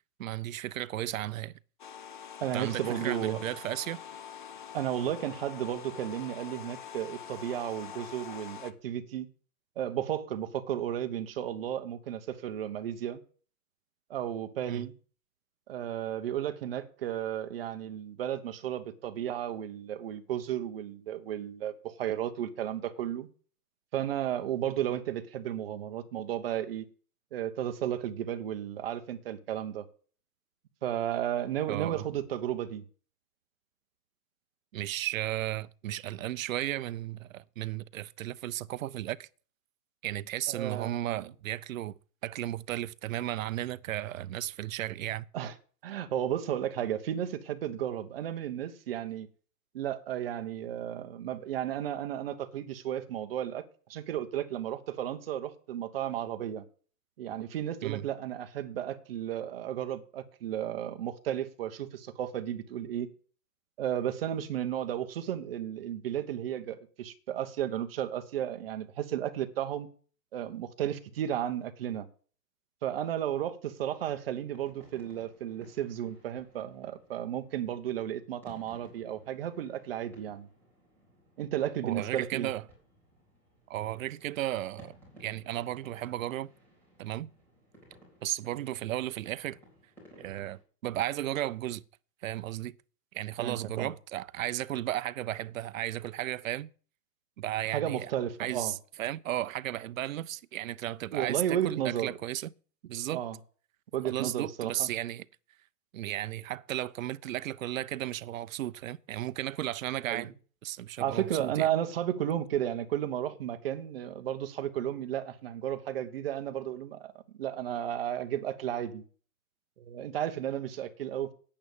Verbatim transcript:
ما عنديش فكرة كويسة عنها يعني. انت انا عندك نفسي فكرة عن برضو. البلاد في آسيا؟ انا والله كان حد برضو كلمني قال لي هناك الطبيعة والجزر والاكتيفيتي. أه، بفكر بفكر قريب ان شاء الله ممكن اسافر ماليزيا او مم. بالي. أه، بيقول لك هناك أه، يعني البلد مشهورة بالطبيعة وال- والجزر وال- والبحيرات والكلام ده كله. فانا وبرضو لو انت بتحب المغامرات موضوع بقى ايه، أه، تتسلق الجبال والعارف انت الكلام ده. اه فناوي ناوي اه. اخد التجربة دي. مش آه، مش قلقان شوية من من اختلاف الثقافة في الأكل؟ يعني تحس إن هم آه، بياكلوا أكل مختلف تماما عننا كناس في الشرق يعني. هو بص هقول لك حاجه، في ناس تحب تجرب، انا من الناس يعني لا يعني آه، ما ب- يعني انا انا انا تقليدي شويه في موضوع الاكل، عشان كده قلت لك لما رحت فرنسا رحت مطاعم عربيه. يعني في ناس تقول لك مم. لا انا احب اكل، اجرب اكل آه، مختلف واشوف الثقافه دي بتقول ايه. آه، بس انا مش من النوع ده، وخصوصا ال- البلاد اللي هي ج- في ش- في اسيا، جنوب شرق اسيا، يعني بحس الاكل بتاعهم آه، مختلف كتير عن اكلنا. فانا لو رحت الصراحه هخليني برضو في ال في السيف زون، فاهم؟ ف- فممكن برضو لو لقيت مطعم عربي او حاجه هاكل الاكل عادي يعني. انت الاكل بالنسبه وغير لك ايه؟ كده وغير كده يعني أنا برضو بحب أجرب. تمام. بس برضو في الأول وفي الآخر آه، ببقى عايز أجرب جزء. فاهم قصدي؟ يعني خلاص فهمتك اه. جربت، عايز آكل بقى حاجة بحبها، عايز آكل حاجة فاهم بقى حاجه يعني. مختلفه عايز اه. فاهم اه حاجة بحبها لنفسي. يعني انت لما تبقى عايز والله وجهه تاكل أكلة نظر. كويسة بالظبط، اه، وجهه خلاص نظر دقت بس الصراحه. يعني. يعني حتى لو كملت الأكلة كلها كده مش هبقى مبسوط. فاهم يعني ممكن آكل عشان أنا ايوه. جعان بس مش على هبقى فكره مبسوط انا انا يعني. اصحابي كلهم كده، يعني كل ما اروح مكان برضو اصحابي كلهم لا احنا هنجرب حاجه جديده، انا برضو اقول لهم لا انا اجيب اكل عادي. انت عارف ان انا مش اكل قوي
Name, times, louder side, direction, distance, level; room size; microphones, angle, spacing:
voice 1, 0.2-1.5 2.5-4.0 14.7-14.9 31.7-32.1 34.7-39.3 40.0-45.3 57.8-58.1 81.8-82.6 83.7-86.5 87.0-87.3 88.2-89.6 90.2-91.8 92.2-92.7 93.1-96.7 97.4-98.1 98.4-102.5 102.8-103.2 104.0-105.3 105.9-110.3 110.6-111.7, right 13 dB, 60° right, 0.6 m, -34 dB
sound 1, 1.8-8.7, left 8 dB, 35° left, 0.5 m, -45 dB
voice 2, 2.4-3.4 4.7-9.3 9.8-13.2 14.1-14.9 15.7-23.3 23.9-26.9 27.3-29.9 30.8-32.8 40.5-41.3 45.3-45.5 45.8-49.3 49.7-53.6 53.9-56.6 57.2-63.1 63.8-69.9 70.3-72.1 72.8-80.5 81.4-82.5 93.4-93.9 97.7-98.7 101.1-102.1 103.1-103.4 103.9-104.9 110.1-110.3 111.0-117.1 117.4-119.0 119.8-121.3, right 11 dB, 40° right, 1.0 m, -33 dB
sound 2, 73.8-90.6, right 1 dB, 5° left, 4.2 m, -58 dB
9.3 x 8.8 x 7.1 m
hypercardioid pair, 175°, 47 cm